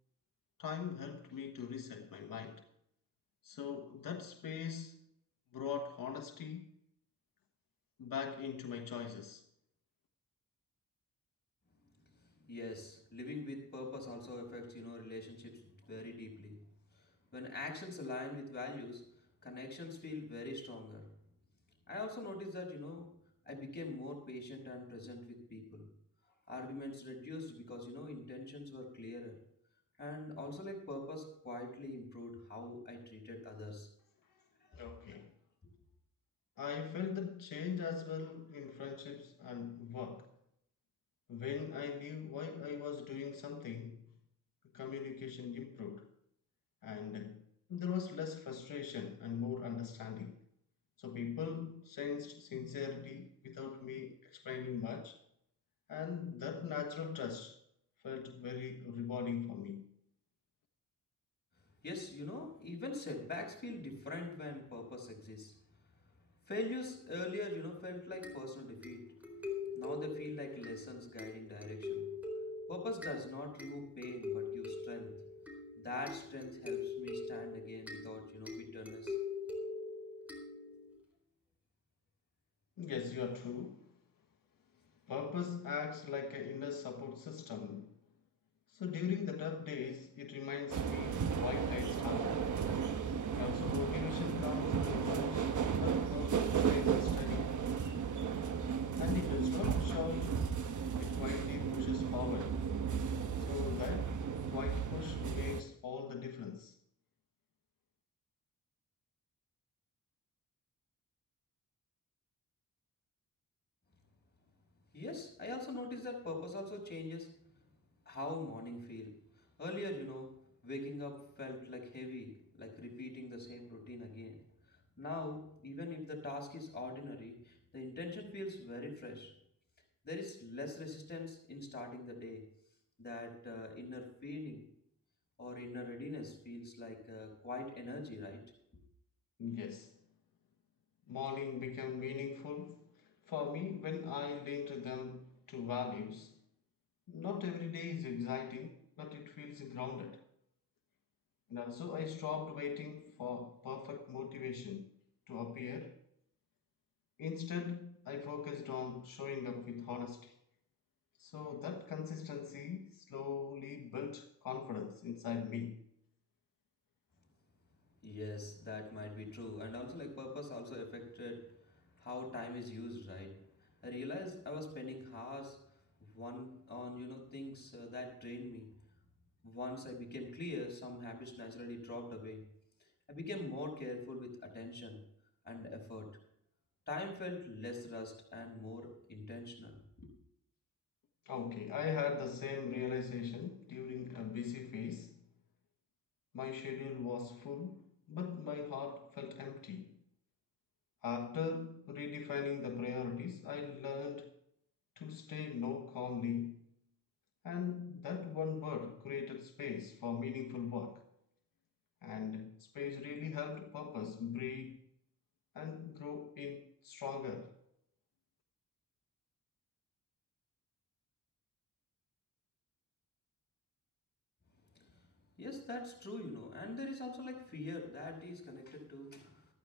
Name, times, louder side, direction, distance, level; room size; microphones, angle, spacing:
voice 1, 0.6-2.6 3.4-5.0 5.5-6.7 8.0-9.4 34.7-35.3 36.6-40.3 41.3-44.1 44.7-46.1 46.8-47.4 47.7-50.4 51.0-55.2 55.9-57.6 58.0-59.9 82.8-83.9 85.1-87.9 88.7-92.5 93.4-95.5 95.8-97.5 99.0-100.5 101.0-102.6 103.4-104.1 104.5-106.8 139.4-140.0 141.1-146.4 147.1-150.2 151.5-154.9 155.3-156.0 157.2-160.4 161.2-165.8 191.3-195.2 196.3-199.9 201.0-204.3 205.0-206.6 207.4-211.0 212.0-214.8 215.5-217.5, left 7 dB, 85° left, 1.4 m, -41 dB
voice 2, 12.0-16.6 16.9-17.0 17.3-19.1 19.4-21.1 21.9-23.1 23.5-25.9 26.5-29.4 30.0-33.9 35.1-35.2 61.8-65.5 66.4-69.1 69.8-72.1 72.7-75.2 75.8-79.2 114.9-117.4 118.1-120.4 120.6-129.3 130.0-132.5 133.0-134.7 135.4-138.4 138.7-138.8 168.0-175.6 176.0-178.7 179.4-182.5 183.1-185.0 185.4-186.1 186.9-190.1 224.7-224.9 225.4-229.5, left 2 dB, 30° left, 5.6 m, -44 dB
sound 1, 68.2-81.0, left 4 dB, 5° right, 4.1 m, -44 dB
sound 2, 90.7-105.6, right 6 dB, 65° right, 1.1 m, -34 dB
14.5 x 14.0 x 3.5 m
wide cardioid pair, 100°, 33 cm